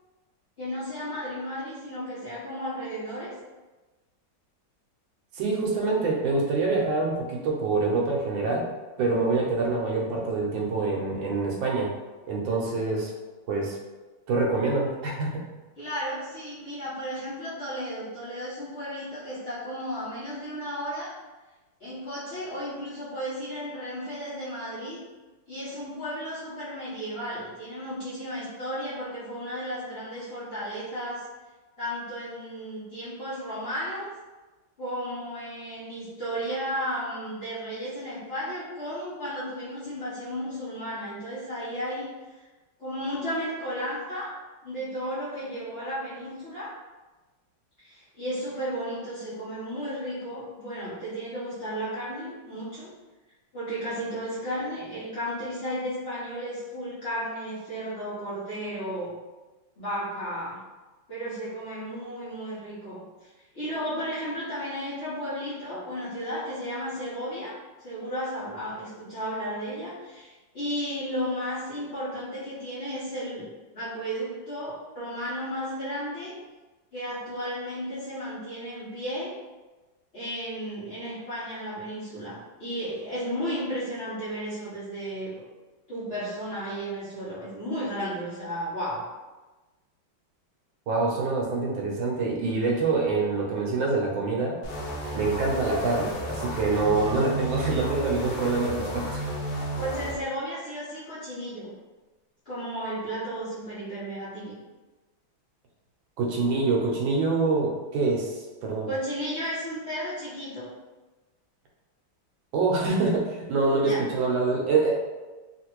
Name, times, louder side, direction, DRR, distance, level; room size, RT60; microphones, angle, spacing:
voice 1, 0.6-3.4 15.8-21.1 21.8-25.0 25.5-31.3 31.8-34.1 34.8-42.4 42.8-44.3 44.6-46.7 47.8-52.9 53.5-59.1 59.8-60.6 61.1-63.0 63.5-73.5 73.7-76.4 76.9-79.4 80.1-85.4 85.9-89.1 96.8-97.0 99.8-101.7 102.5-104.5 108.9-110.7 113.8-114.0, equal, 45° left, -12 dB, 0.8 m, -34 dB
voice 2, 5.3-8.7 9.0-11.9 12.3-13.1 13.5-13.8 14.3-15.3 90.9-94.6 95.1-99.1 106.2-108.9 112.5-114.9, right 3 dB, 80° right, -1 dB, 1.4 m, -25 dB
sound 1, 94.6-100.2, equal, 70° left, 0.9 m, -33 dB
3.3 x 2.5 x 2.9 m, 1.2 s
omnidirectional pair, 2.1 m